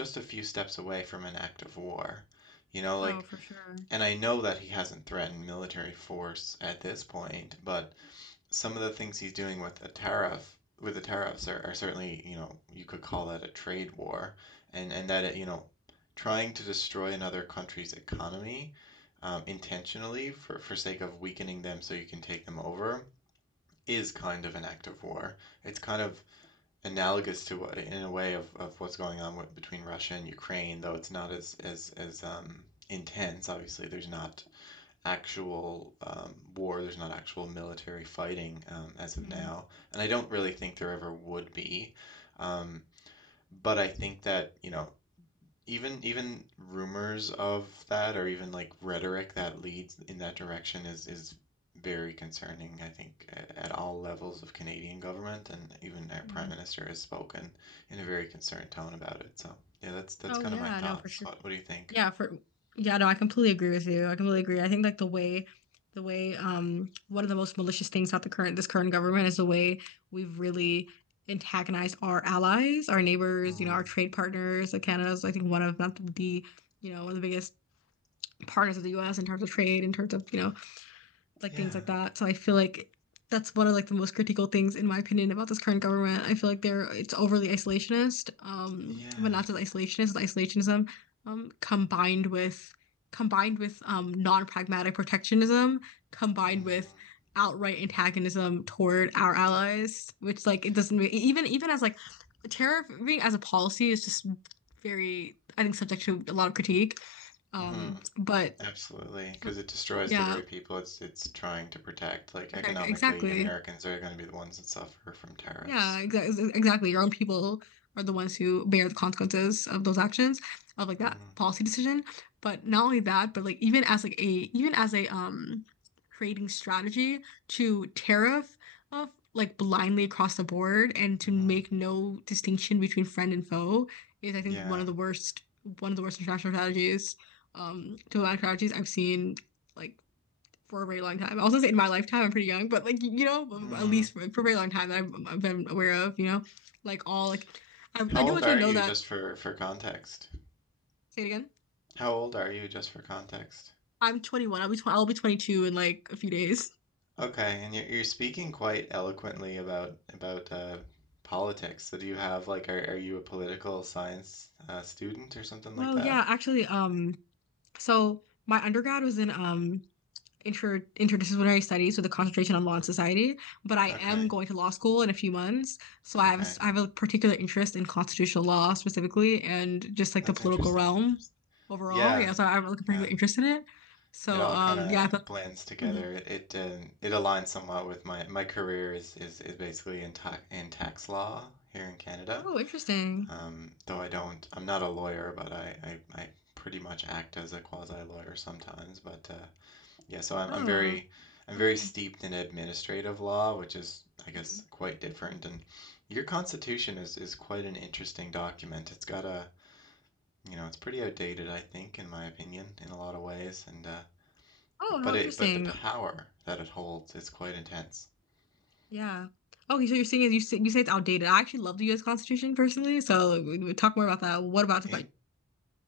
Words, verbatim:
just a few steps away from an act of war. You know, Oh, like, for sure. and I know that he hasn't threatened military force at this point, but some of the things he's doing with the tariff, with the tariffs are, are certainly, you know, you could call that a trade war, and and that it, you know, trying to destroy another country's economy um, intentionally for for sake of weakening them so you can take them over is kind of an act of war. It's kind of analogous to what, in a way, of, of what's going on with, between Russia and Ukraine, though it's not as as as um, intense. Obviously, there's not actual um, war, there's not actual military fighting um, as of Mm. now, and I don't really think there ever would be. Um, but I think that, you know, even even rumors of that, or even like rhetoric that leads in that direction, is is very concerning, I think, at, at all levels of Canadian government, and even our Prime Mm. Minister has spoken in a very concerned tone about it. So yeah, that's that's Oh kind of my yeah, no, for thoughts. sure. What what do you think? Yeah, for yeah, no, I completely agree with you. I completely agree. I think like the way the way um one of the most malicious things about the current this current government is the way we've really antagonized our allies, our neighbors, you know, our Mm, trade partners. Like Canada's, I think, one of not the, you know, one of the biggest partners of the U S in terms of trade, in terms of, you know, like things yeah. like that. So I feel like that's one of like the most critical things, in my opinion, about this current government. I feel like they're it's overly isolationist, um, but Yeah. not just isolationist, it's isolationism, um, combined with combined with um non-pragmatic protectionism, combined with Mm, outright antagonism toward our allies, which like it doesn't make, even even as like tariffing as a policy is just very, I think, subject to a lot of critique. Um, mhm. but Absolutely, because it destroys the yeah, very people it's it's trying to protect. Like okay, economically, exactly. Americans are going to be the ones that suffer from Yeah, tariffs. exactly. Exactly. Your own people are the ones who bear the consequences of those actions, of like that Mm, policy decision. But not only that, but like even as like a even as a um trading strategy, to tariff of like blindly across the board and to mm, make no distinction between friend and foe is, I think, one of yeah. the worst one of the worst international strategies, um diplomatic strategies I've seen, like, for a very long time. I was gonna say in my lifetime, I'm pretty young, but like, you know, at Mm. least for, for a very long time that I've, I've been aware of, you know, like all like I, I How do old want you to are know you, that. just for for context? Say it again. How old are you, just for context? I'm twenty-one. I'll be tw- I'll be twenty-two in like a few days. Okay, and you're you're speaking quite eloquently about about uh, politics. So do you have like, are are you a political science uh, student or something like Well, that? yeah, actually, um, so my undergrad was in um inter interdisciplinary studies with a concentration on law and society, but I am Okay, going to law school in a few months, so I have a, s- okay, I have a particular interest in constitutional law specifically, and just like the that's political interesting. realm overall. Yeah, Yeah, so I have like a yeah. particular interest in it. It So all kind um, yeah, I of thought. blends Mhm. together. It it, um, it aligns somewhat with my my career is is, is basically in tax in tax law here in Canada. Oh, interesting. Um, though I don't, I'm not a lawyer, but I, I, I pretty much act as a quasi lawyer sometimes. But uh, yeah, so I'm I'm Oh, very I'm very okay. steeped in administrative law, which is, I guess, Mhm. quite different. And your constitution is is quite an interesting document. It's got a, you know, it's pretty outdated, I think, in my opinion, in a lot of ways. And uh, Oh, how but it but the interesting. power that it holds is quite intense. Yeah. Okay, so you're saying is you say, you say it's outdated. I actually love the U S Constitution personally, so we, we talk more about that. What about about? It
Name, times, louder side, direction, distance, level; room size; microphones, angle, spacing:
voice 1, 0.0-3.6 3.9-10.5 10.8-15.6 16.2-23.0 23.9-26.5 26.8-32.6 32.9-44.9 45.7-51.3 51.7-61.8 73.4-73.8 81.5-81.9 88.9-89.4 96.5-96.7 107.6-108.0 108.6-111.7 112.0-116.0 121.0-121.3 131.3-131.6 134.5-134.9 143.6-144.1 147.2-147.4 148.1-150.2 152.0-153.7 157.2-160.8 161.2-166.2 173.9-174.3 176.1-176.5 180.2-180.7 181.9-182.3 182.9-183.1 184.3-192.7 193.3-196.3 196.6-209.9 210.4-214.0 214.5-214.6 215.0-218.0 224.9-225.0, left 1 dB, 20° left, 0.8 m, -37 dB
voice 2, 39.2-39.5 56.2-56.5 60.3-61.0 61.9-62.4 62.8-65.4 66.0-70.8 71.3-76.5 76.8-77.5 78.5-81.0 81.4-82.8 83.3-92.7 93.1-102.2 102.5-104.4 104.8-105.3 105.6-108.5 110.1-110.4 112.6-113.5 115.6-117.6 118.0-125.6 126.1-129.1 129.3-135.3 135.6-137.1 137.5-139.4 139.8-139.9 140.7-146.4 146.8-147.4 147.9-148.9 151.2-151.5 154.0-156.7 165.8-167.2 167.7-168.2 168.5-169.8 170.4-181.2 181.7-183.6 184.2-185.1 185.8-186.0 192.4-193.3 200.5-201.0 204.5-204.6 214.8-215.7 218.9-219.3 219.7-225.0, left 7 dB, 85° left, 0.4 m, -28 dB
6.3 x 4.8 x 3.3 m
head